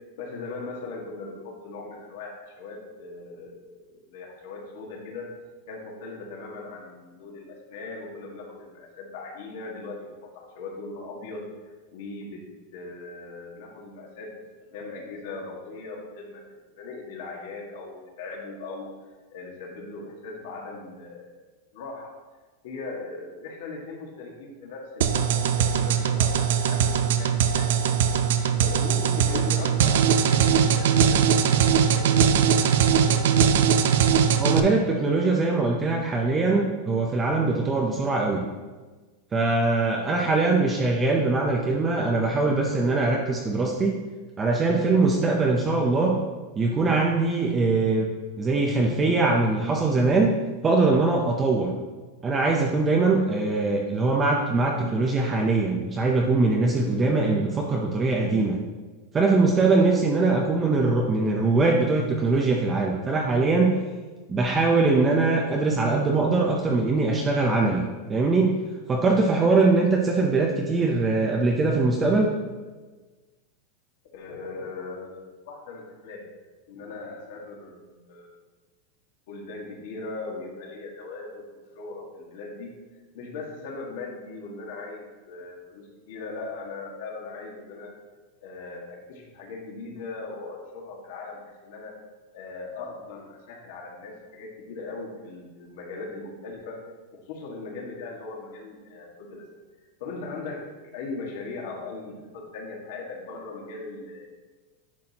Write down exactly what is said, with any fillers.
باشا زمان مثلا كنا بنحط نوع من انواع الحشوات، آه، زي حشوات سودا كده، كانت مختلفه تماما عن لون الاسنان، وكنا بناخد المقاسات بعجينه. دلوقتي بنحط حشوات لونها ابيض، وبناخد المقاسات باستخدام اجهزه ضوئيه من غير ما ما ناذي العيان او نتعبه او آه، نسبب له احساس بعدم آه، راحه. هي آه، احنا الاثنين مشتركين في نفس هو مجال التكنولوجيا زي ما قلت لك حاليا هو في العالم بيتطور بسرعة قوي. فأنا حاليا مش شغال بمعنى الكلمة، أنا بحاول بس إن أنا أركز في دراستي علشان في المستقبل إن شاء الله يكون عندي آه، زي خلفية عن اللي حصل زمان، بقدر إن أنا أطور. أنا عايز أكون دايما آه، اللي هو مع مع التكنولوجيا حاليا، مش عايز أكون من الناس القدامى اللي بتفكر بطريقة قديمة. فأنا في المستقبل نفسي إن أنا أكون من الر... من الرواد بتوع التكنولوجيا في العالم. فأنا حاليا بحاول ان انا ادرس على قد ما اقدر اكتر من اني اشتغل عملي، فاهمني؟ فكرت في حوار ان انت تسافر بلاد كتير آه، قبل كده في المستقبل. آه، واحده من احلامي ان انا اسافر آه، بلدان كتيره، ويبقى ليا تواجد وشهره في البلاد دي. مش بس سبب مادي وان انا عايز آه، فلوس كتيره، لا انا فعلا عايز ان انا آه، اكتشف حاجات جديده وانشرها في العالم، بحيث ان انا آه، اقدر اسهل على الناس حاجات كتيره قوي في ال- في المجالات المختلفه، وخصوصا المجال بتاعي اللي هو مجال آه، طب الاسنان. طب انت عندك اي مشاريع او اي خطط تانيه في حياتك بره مجال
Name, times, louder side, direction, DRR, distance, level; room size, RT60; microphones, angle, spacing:
voice 1, 0.2-5.3 5.7-11.5 11.9-12.4 12.7-14.4 14.7-18.9 19.3-21.3 21.7-22.1 22.6-28.0 28.6-33.3 59.9-60.0 74.1-76.3 76.7-78.3 79.3-82.7 83.1-88.0 88.4-92.0 92.3-96.8 97.1-99.5 100.0-104.3, left 3 dB, 65° left, -1 dB, 1.8 m, -39 dB
sound 1, 25.0-34.6, right 7 dB, 80° right, 0.6 m, -21 dB
voice 2, 34.4-38.4 39.3-43.9 44.4-46.2 46.6-48.1 48.4-50.3 50.6-51.7 52.2-58.6 59.1-63.7 64.3-67.8 68.1-68.6 68.9-72.3, right 3 dB, 15° right, 0 dB, 0.6 m, -22 dB
10.5 x 6.1 x 2.9 m, 1.3 s
supercardioid pair, 165°, 0 cm